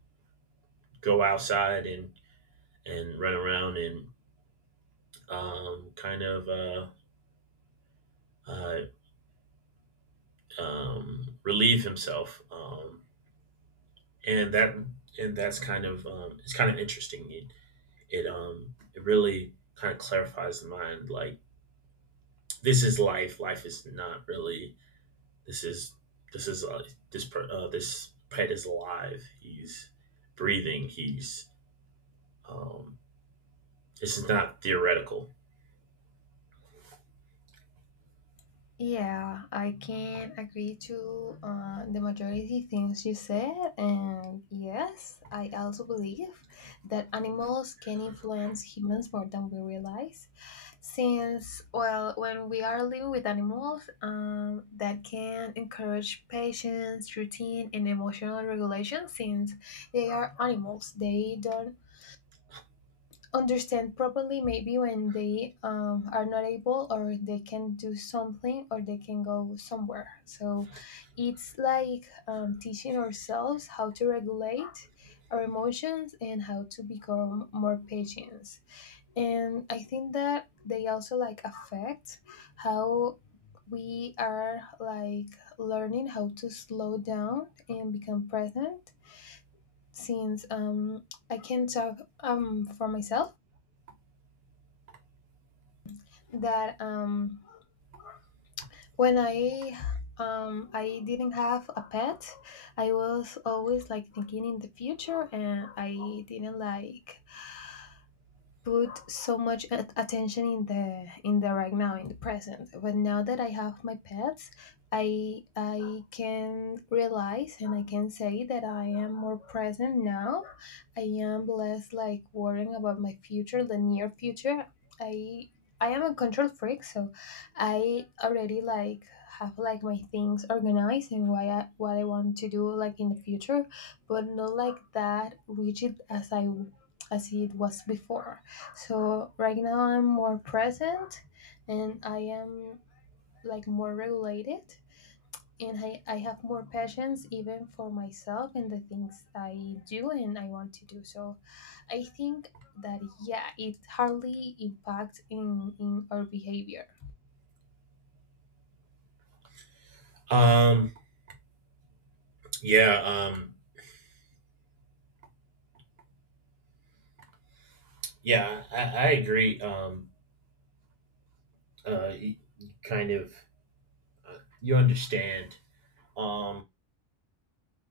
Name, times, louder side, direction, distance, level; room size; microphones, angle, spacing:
voice 1, 1.0-2.1 2.9-4.1 5.3-6.9 8.5-8.9 10.5-13.0 14.2-17.5 18.1-21.3 22.6-24.7 25.5-25.9 26.3-28.1 28.3-29.9 30.4-31.4 32.4-32.9 34.0-35.2 48.4-48.5 62.5-62.6 70.7-70.8 160.3-160.9 162.6-163.9 168.2-170.1 171.8-173.4 174.3-175.6 176.2-176.6, right 3 dB, 65° right, 0.9 m, -29 dB
voice 2, 38.8-50.1 50.4-62.2 63.3-83.1 83.7-88.8 89.1-89.4 90.0-91.0 91.3-93.3 95.9-96.0 96.3-97.6 98.0-98.2 98.7-107.9 108.7-124.6 125.0-125.4 125.8-136.7 137.1-142.8 143.4-144.6 145.0-145.1 145.6-152.5 152.8-156.8, left 6 dB, 65° left, 0.3 m, -32 dB
2.5 x 2.4 x 3.5 m
omnidirectional pair, 1.1 m